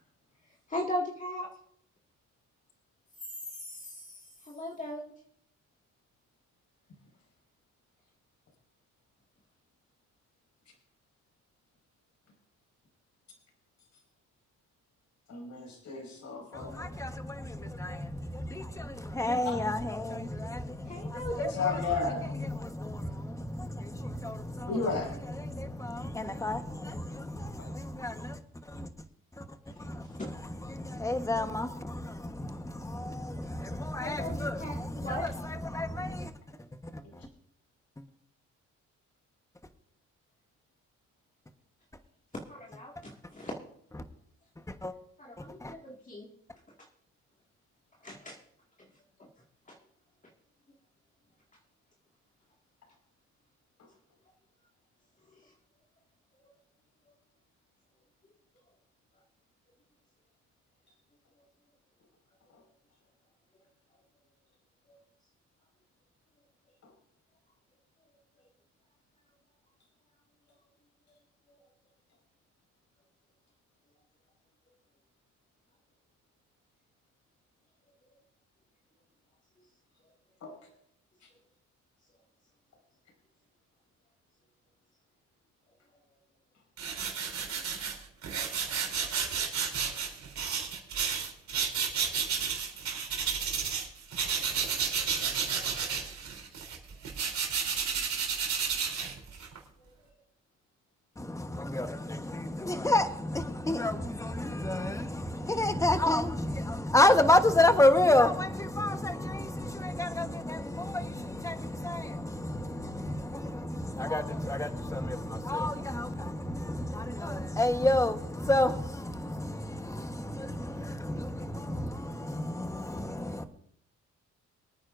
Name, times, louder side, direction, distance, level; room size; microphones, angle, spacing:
voice 1, 0.7-1.5 3.5-5.1 20.9-21.9 30.1-30.3 34.0-35.3 42.5-43.5 45.2-46.3 48.0-48.3 49.2-49.3 49.7-49.8 64.9-65.0 71.5-71.6, left 1 dB, 25° left, 2.1 m, -38 dB
voice 2, 15.3-16.8 19.4-19.6 21.6-22.2 24.6-25.1 27.6-27.7 80.4-80.5, left 4 dB, 65° left, 5.1 m, -33 dB
voice 3, 16.5-28.9 29.3-36.3 36.8-37.3 44.6-44.9 45.4-45.7 101.2-123.4, left 1 dB, 10° left, 1.2 m, -30 dB
sound 1, 86.8-93.9 94.1-99.6, right 6 dB, 65° right, 3.7 m, -32 dB
24.0 x 9.3 x 2.6 m
cardioid pair, 90°, 30 cm